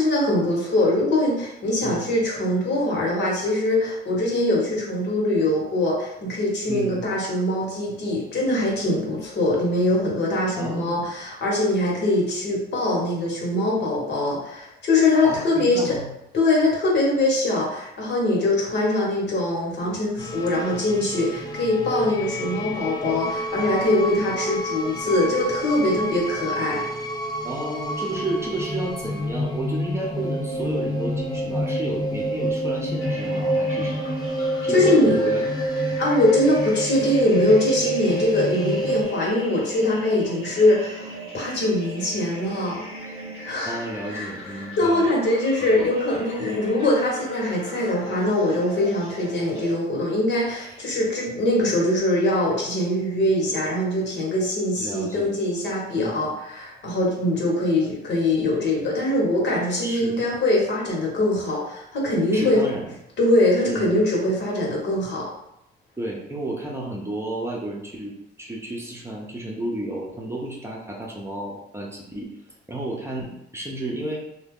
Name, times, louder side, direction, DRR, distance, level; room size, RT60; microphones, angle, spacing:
voice 1, 0.0-16.0 16.3-26.9 34.7-35.2 36.0-42.9 43.5-43.8 44.1-44.3 44.8-62.6 63.2-65.3, left 1 dB, 60° left, -3 dB, 1.2 m, -22 dB
voice 2, 6.7-7.1 10.5-11.0 15.2-16.1 27.4-34.0 34.6-35.4 43.6-45.1 50.6-50.7 54.8-55.3 55.9-56.1 59.8-60.2 62.3-62.9 63.7-64.0 66.0-72.4 72.7-74.2, right 2 dB, 15° right, -3 dB, 0.7 m, -32 dB
sound 1, 20.2-39.0, equal, 20° left, 0.4 m, -27 dB
sound 2, 33.0-49.7, equal, 85° left, 1.1 m, -38 dB
2.7 x 2.3 x 3.6 m, 0.84 s
cardioid pair, 90°, 20 cm